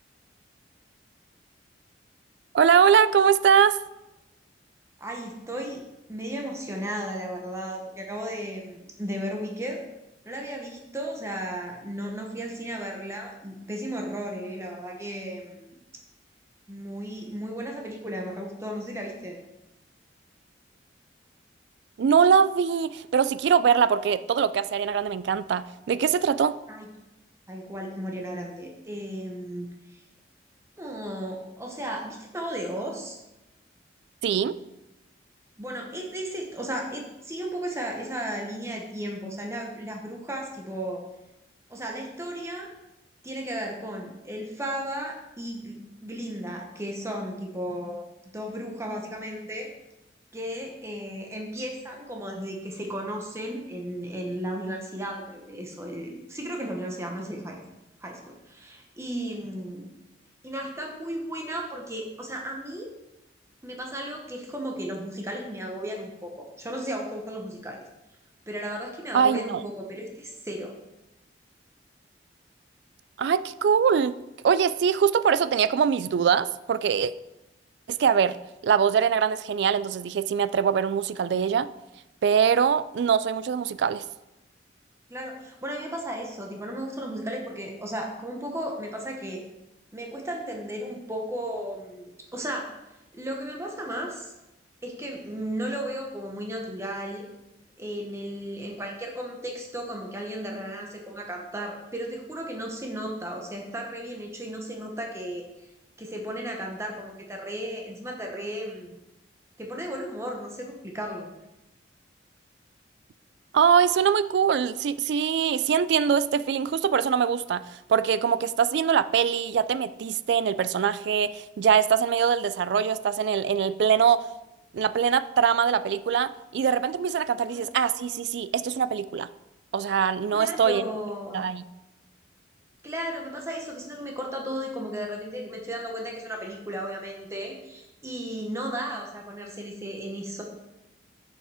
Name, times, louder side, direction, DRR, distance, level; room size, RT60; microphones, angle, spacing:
voice 1, 2.5-3.8 22.0-26.6 34.2-34.6 69.1-69.7 73.2-74.2 74.4-77.1 77.9-78.4 78.6-81.7 82.2-84.0 113.5-124.2 124.7-129.3 129.7-130.8 131.3-131.6, right 7 dB, 65° right, 16 dB, 0.3 m, -22 dB
voice 2, 5.0-5.8 6.1-9.8 10.3-15.7 16.7-19.4 26.7-26.9 27.5-30.0 30.8-33.2 35.6-41.0 41.7-42.7 43.2-48.0 48.3-49.7 50.3-57.6 58.0-59.9 60.4-62.9 63.6-67.8 68.5-70.7 85.1-89.4 89.9-92.7 93.1-94.3 94.8-97.3 97.8-105.7 106.0-109.0 109.6-111.3 127.5-127.6 130.3-131.5 132.8-140.4, equal, 15° right, 1 dB, 1.0 m, -35 dB
7.0 x 5.6 x 4.9 m, 0.95 s
head